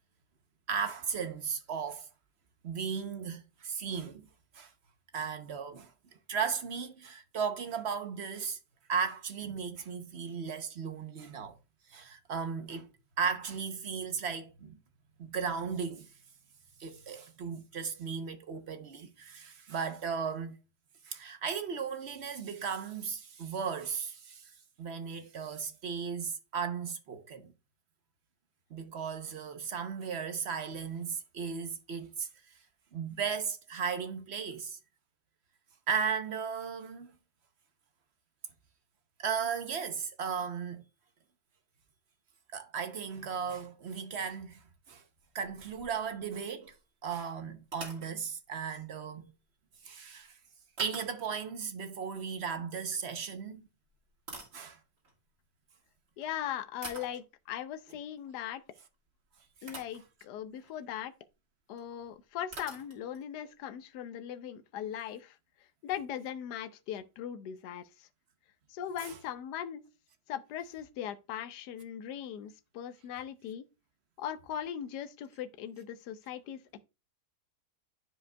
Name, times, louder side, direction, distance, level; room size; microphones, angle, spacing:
voice 1, 0.7-2.1 2.6-4.3 4.5-4.7 5.1-5.9 6.3-8.6 8.9-11.6 11.9-14.8 15.2-16.1 16.8-20.6 21.0-24.5 24.8-27.5 28.7-32.3 32.9-34.8 35.9-37.1 39.2-40.8 42.5-44.6 44.9-45.0 45.3-46.7 47.0-49.2 49.8-50.3 50.8-53.7 54.5-54.8 69.0-69.1, right 6 dB, 55° right, 0.8 m, -36 dB
sound 1, 45.2-46.3 46.6-46.8 47.6-48.1 50.8-51.5 53.1-53.3 53.9-55.1 56.1-56.3 56.8-57.2 59.1-59.2 59.7-60.1 60.5-60.8 61.8-61.9 62.1-62.2 62.5-63.3, right 2 dB, 35° right, 2.0 m, -46 dB
voice 2, 56.2-58.6 59.6-61.1 61.7-65.4 65.8-68.1 68.7-69.8 70.3-73.7 74.2-76.6, left 10 dB, 75° left, 1.2 m, -39 dB
12.0 x 5.1 x 2.2 m
omnidirectional pair, 1.9 m